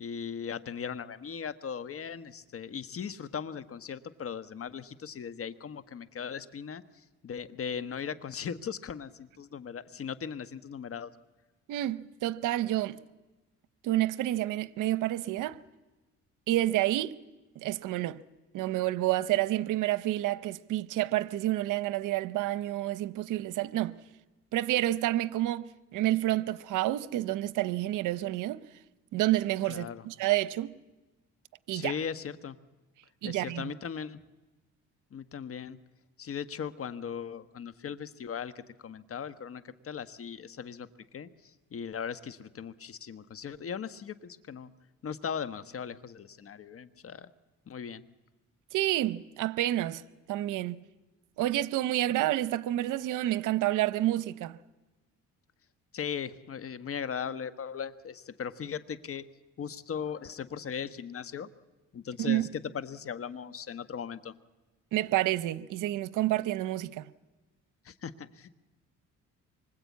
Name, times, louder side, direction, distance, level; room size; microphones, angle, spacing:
voice 1, 0.0-6.8 7.2-11.1 29.7-30.1 31.7-32.6 33.2-34.2 35.1-35.8 36.2-40.9 41.1-41.3 41.7-44.7 45.0-47.3 47.7-48.0 55.9-59.2 59.6-61.5 61.9-64.3 67.8-68.5, left 7 dB, 50° left, 1.2 m, -38 dB
voice 2, 11.7-13.0 13.8-15.6 16.5-17.2 17.6-18.2 18.5-24.0 24.5-28.6 29.1-30.8 31.7-31.9 33.2-33.7 48.7-50.0 50.3-50.8 51.4-54.6 62.2-62.5 64.9-67.0, right 15 dB, 90° right, 0.8 m, -29 dB
26.0 x 24.0 x 8.4 m
cardioid pair, 90°, 30 cm